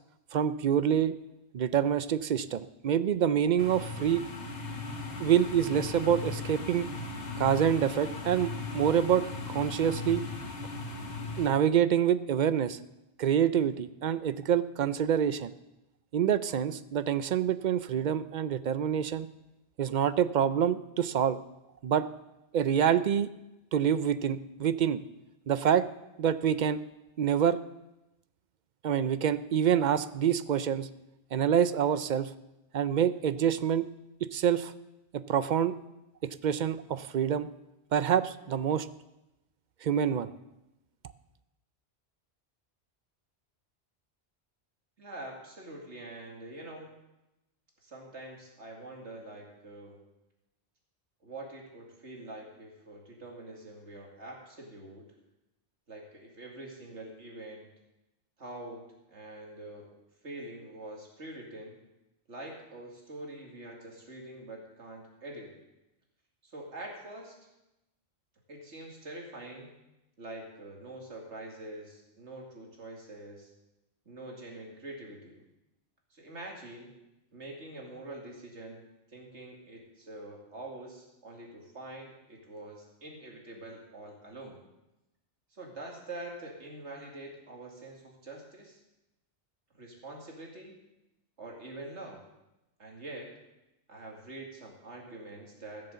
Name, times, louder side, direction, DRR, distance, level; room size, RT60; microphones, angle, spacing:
voice 1, 0.3-1.1 1.5-4.2 5.2-6.9 7.4-10.2 11.4-12.8 13.2-15.5 16.1-19.3 19.8-21.4 21.8-22.1 22.5-23.3 23.7-25.0 25.5-25.9 26.2-26.8 27.2-27.6 28.8-30.9 31.3-32.3 32.7-33.9 34.3-34.7 35.1-35.7 36.2-37.5 37.9-38.9 39.8-40.3, right 9 dB, 55° right, 14 dB, 0.5 m, -26 dB
sound 1, 3.6-11.5, left 3 dB, 80° left, 1.7 m, -37 dB
voice 2, 45.0-46.9 47.8-50.0 51.2-55.1 55.9-57.7 58.4-59.9 60.2-61.8 62.3-65.6 66.4-67.4 68.5-69.7 70.2-73.5 74.1-75.4 76.1-76.9 77.3-78.8 79.1-84.6 85.5-88.8 89.7-90.8 91.4-92.2 92.8-93.3 93.9-95.9, right 2 dB, 85° right, -1 dB, 2.7 m, -45 dB
15.5 x 6.9 x 6.8 m, 0.94 s
omnidirectional pair, 1.2 m